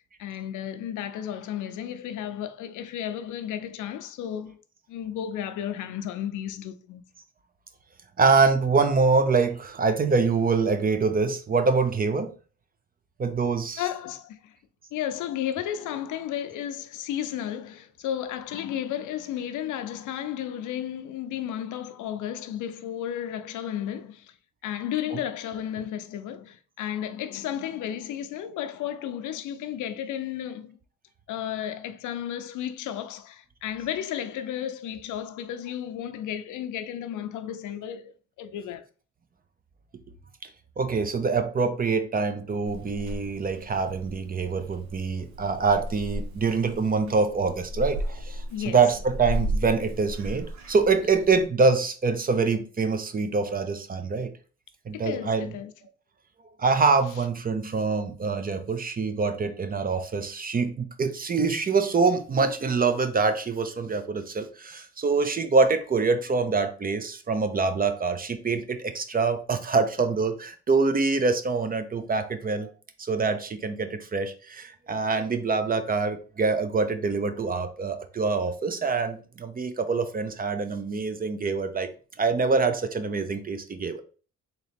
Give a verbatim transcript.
and uh, that is also amazing. If we have uh, if you ever go- get a chance, so mm, go grab your hands on these two things. And one more, like I think uh, you will agree to this. What about Ghevar with those? Uh, s- yeah, so Ghevar is something which is seasonal. So actually, Ghevar is made in Rajasthan during the month of August before Raksha Bandhan and during the Raksha Bandhan festival. And it's something very seasonal, but for tourists, you can get it in uh, at some uh, sweet shops and very selected uh, sweet shops because you won't get in get in the month of December everywhere. Okay, so the appropriate time to be like having the Ghevar would be uh, at the during the month of August, right? So that's Yes. the time when it is made. So it it, it does. It's a very famous sweet of Rajasthan, right? It It does. is, I it is. I have one friend from uh, Jaipur. She got it in her office. She it, she she was so much in love with that. She was from Jaipur itself, so she got it couriered from that place from a blah blah car. She paid it extra apart from those. Told the restaurant owner to pack it well so that she can get it fresh. And the blah blah car ga- got it delivered to our uh, to our office, and we couple of friends had an amazing gaver. Like I never had such an amazing tasty gaver.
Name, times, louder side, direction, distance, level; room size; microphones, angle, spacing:
voice 1, 0.2-4.6 4.9-7.0 13.8-14.5 14.9-24.3 24.6-30.8 31.3-38.8 48.5-48.8 54.9-55.7, left 10 dB, 80° left, 0.6 m, -33 dB
voice 2, 8.2-12.3 13.2-13.8 25.1-25.2 40.8-54.3 54.9-55.5 56.6-72.7 73.1-81.9 82.2-84.0, right 4 dB, 30° right, 0.6 m, -25 dB
Purr / Meow, 42.6-51.4, right 1 dB, 65° right, 0.9 m, -35 dB
3.9 x 2.9 x 3.4 m
cardioid pair, 90°, 30 cm